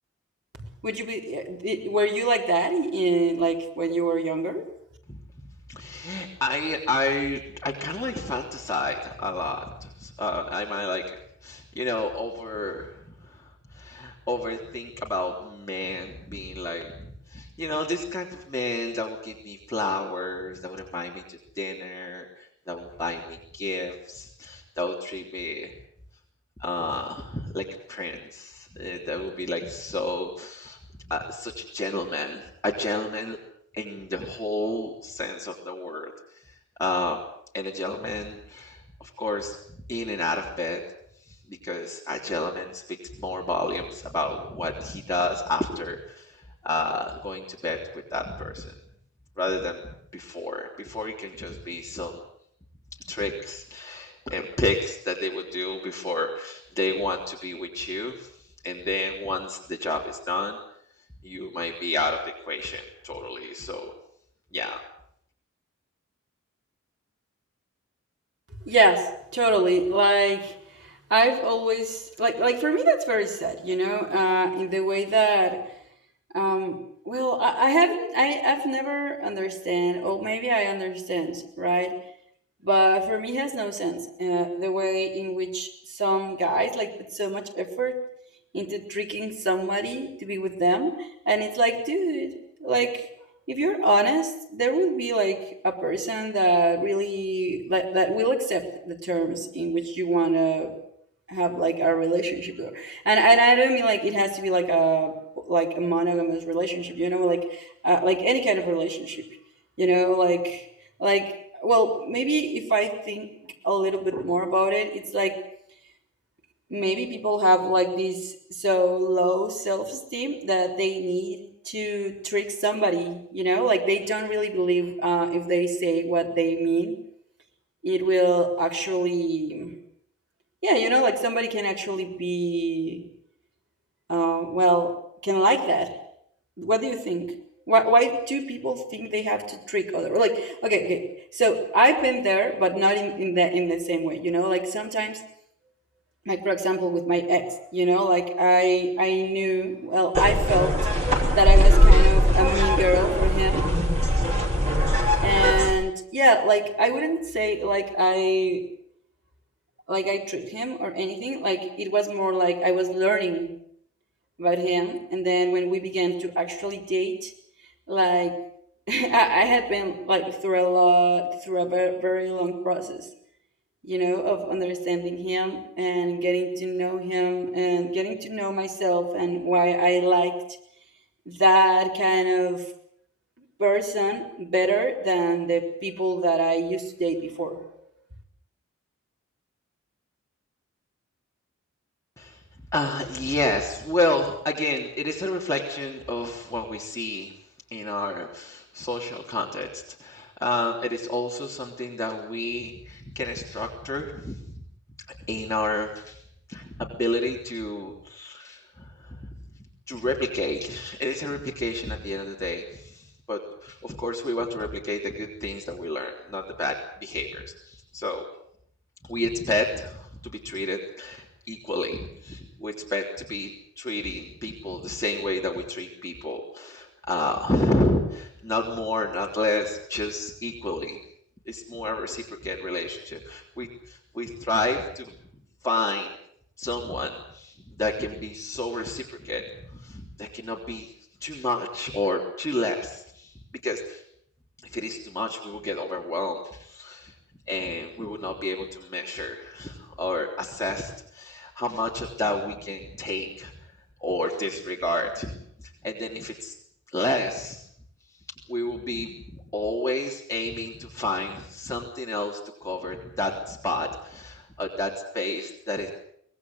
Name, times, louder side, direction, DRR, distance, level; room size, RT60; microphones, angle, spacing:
voice 1, 0.8-4.6 68.7-69.1 69.3-70.5 71.1-75.6 76.3-76.8 77.1-81.9 82.6-87.9 88.5-92.3 92.6-93.1 93.5-95.4 95.6-100.7 101.3-105.1 105.4-109.2 109.8-110.6 111.0-111.2 111.5-115.3 116.7-126.9 127.8-129.7 130.6-133.0 134.1-134.9 135.2-135.9 136.6-137.3 137.7-141.0 141.3-145.2 146.3-147.4 147.7-150.7 151.3-153.6 155.2-158.6 159.9-163.5 164.4-167.3 167.9-168.3 168.9-173.0 173.8-180.3 181.3-182.6 183.6-187.6, right 1 dB, 55° right, 1 dB, 4.4 m, -23 dB
voice 2, 5.7-12.9 13.2-13.4 13.7-22.2 22.7-25.7 26.6-30.8 31.1-33.4 33.7-36.1 36.8-37.2 37.5-40.8 41.5-46.3 46.6-47.8 48.1-48.7 49.4-52.2 53.1-58.3 58.6-60.6 61.2-63.9 64.5-64.8 192.2-192.4 192.7-197.3 197.7-204.6 205.3-206.2 206.5-209.4 209.9-216.7 217.0-218.2 219.1-223.5 223.8-231.0 231.4-235.1 235.6-236.1 236.6-239.4 239.7-240.9 241.2-243.3 243.6-244.0 244.6-247.1 247.5-253.5 254.0-255.3 255.8-256.5 256.9-257.6 258.5-265.9, left 2 dB, 15° left, -1 dB, 3.4 m, -30 dB
masts collide wind rythmically, 150.1-155.7, equal, 30° right, 5.3 m, -19 dB
24.5 x 20.0 x 8.1 m, 0.68 s
head